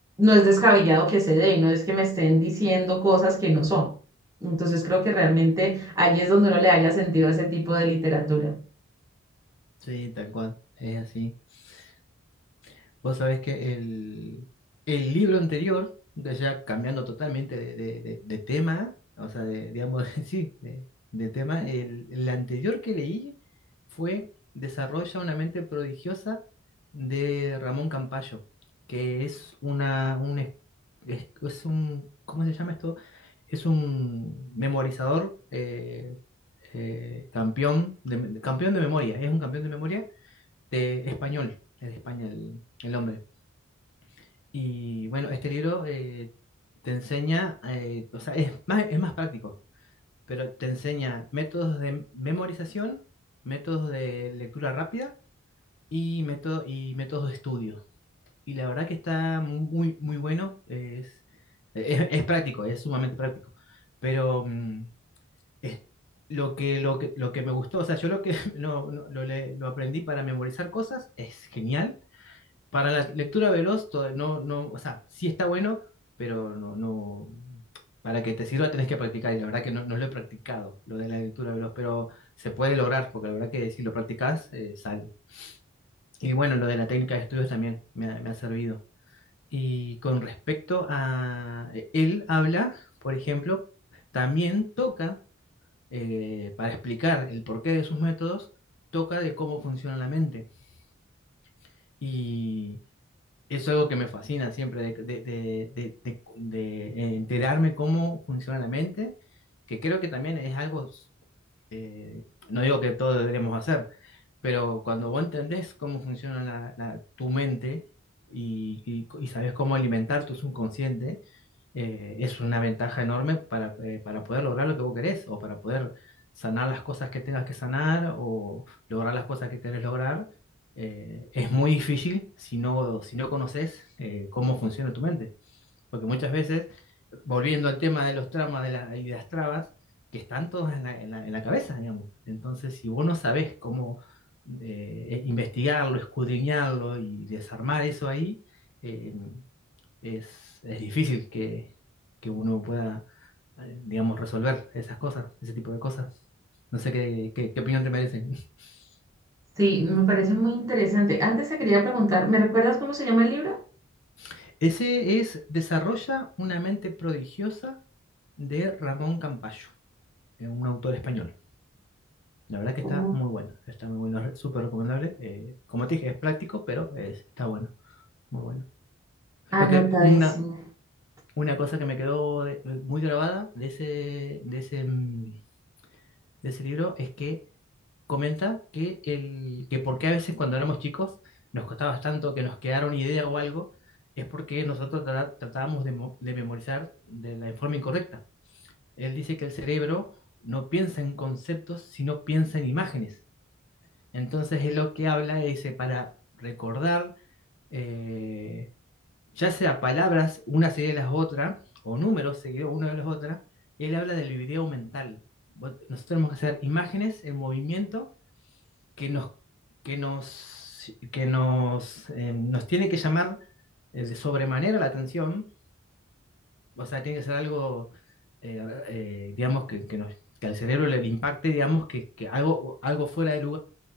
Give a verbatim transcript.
no es descabellado que se dé y no es que me estén diciendo cosas que no son. Entonces creo que realmente ahí es donde uno le haya sentido a ese tipo de literatura. Sí, tal cual, es así. Vos sabés que el, el libro anterior, de ya cambiando totalmente de, de- de- de tema, o sea, de, digamos, sí, de, de tema, el, el anterior que leí fue Desarrolla una mente prodigiosa de Ramón Campayo, que es una, un, es, es un, ¿cómo se llama esto? Es un memorizador, eh, eh, campeón de, campeón de memoria, es un campeón de memoria de español, es de España el, el hombre. Y bueno, este libro eh, te enseña, eh, o sea, es más, es más práctico, pero te enseña métodos de memorización, métodos de lectura rápida y, método, y métodos de estudio. Y la verdad que está muy, muy bueno, es, es, es práctico, es sumamente práctico. Pero mm, es lo que, lo que, lo que me gustó, o sea, yo lo que lo, lo, lo le- lo aprendí para memorizar cosas, es genial. Para la lectura veloz, to- no, no, o sea, sí está bueno, pero no, no, para que te sirva tenés que practicar, y la verdad que no, no lo he practicado, lo de la lectura veloz, pero se puede lograr, porque la verdad que si lo practicás, eh, sale. Y bueno, lo de la técnica de estudios también me ha, me ha servido. Y con respecto a, él habla, por ejemplo, también toca, eh, para explicar el porqué de sus métodos, toca de cómo funciona la mente. Y es algo que me fascina siempre, de, de- de- de- de- de enterarme cómo funciona la mente, que creo que también es algo, eh, no digo que todos deberíamos hacer, pero cuando vos entendés cómo funciona la- la- tu mente y, y, y sabes cómo alimentar tu subconsciente, eh, es una ventaja enorme para, eh, para poder lograr lo que vos querés, o para poder sanar las cosas que tengas que sanar, o lograr las cosas que querés lograr. Eh, es muy difícil si no, si no conoces eh, cómo funciona tu mente. Porque muchas veces, volviendo al tema de los traumas de la- y de las trabas, que están todos en la, en la- en la cabeza, digamos. Entonces, si vos no sabés cómo eh, investigarlo, escudriñarlo y desarmar eso ahí, eh, es, es difícil que, que uno pueda, eh, digamos, resolver esas cosas, ese tipo de cosas. No sé qué, qué, qué opinión te merecen. Sí, me parece muy interesante. Antes te quería preguntar, ¿me recuerdas cómo se llama el libro? Ese es Desarrolla una mente prodigiosa de Ramón Campayo, eh, un autor español. La verdad que está muy bueno, está muy bueno, es súper recomendable. Eh, como te dije, es práctico, pero es- está bueno, muy bueno. Lo que, una, Anotadísimo. una cosa que me quedó de- muy grabada de ese, de ese, mm, de ese libro es que comenta que, el, que porque a veces cuando éramos chicos nos costaba tanto que nos quedara una idea o algo, es porque nosotros tra- tratábamos de, mo- de memorizar de la forma incorrecta. Él dice que el cerebro no piensa en conceptos, sino piensa en imágenes. Entonces es lo que habla, dice, para recordar, eh, ya sea palabras, una seguida de las otras, o números seguidos una de las otras, él habla del video mental. Nosotros tenemos que hacer imágenes en movimiento que nos, que nos, que nos, eh, nos tiene que llamar eh, de sobremanera la atención. O sea, tiene que ser algo, eh, eh, digamos, que, que, nos- que al cerebro le impacte, digamos, que, que algo, algo fuera de lugar,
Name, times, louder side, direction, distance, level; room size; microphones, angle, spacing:
voice 1, 0.2-3.9 4.4-8.6 159.6-163.6 172.8-173.2 179.5-180.5, right 1 dB, 15° right, 0.9 m, -21 dB
voice 2, 9.8-11.3 11.6-11.9 12.6-14.4 14.9-15.9 16.2-18.9 19.2-20.8 21.1-23.3 23.9-24.2 24.5-26.4 26.9-28.4 28.9-30.5 31.0-32.0 32.3-36.2 36.6-40.0 40.7-41.5 41.8-43.2 44.5-46.3 46.8-49.5 50.3-53.0 53.4-55.1 55.9-57.8 58.5-61.1 61.7-63.3 64.0-64.9 65.6-65.8 66.3-71.9 72.2-72.4 72.7-75.8 76.2-77.6 78.0-85.6 86.2-88.8 89.5-93.6 94.1-95.2 95.9-98.5 98.9-100.5 102.0-102.8 103.5-109.1 109.7-110.9 111.7-112.2 112.5-113.8 114.4-117.8 118.3-121.2 121.7-125.9 126.4-130.2 130.8-135.3 135.9-136.6 137.2-139.6 140.1-143.9 144.5-148.3 148.8-149.4 150.0-151.7 152.2-153.0 153.6-156.1 156.7-158.8 164.2-167.8 168.4-169.7 170.4-171.3 172.5-173.5 173.8-177.7 178.3-178.6 179.6-180.3 181.4-185.4 186.4-187.4 188.1-191.1 191.5-193.6 194.2-198.0 199.0-200.1 200.4-203.2 204.1-206.1 206.4-207.1 207.7-208.7 209.3-211.6 211.8-213.4 213.8-215.2 215.6-218.1 219.0-219.3 219.8-223.4 223.9-225.4 226.8-227.8 228.4-230.1 230.4-233.6, left 2 dB, 70° left, 0.5 m, -29 dB
4.0 x 2.5 x 2.6 m
head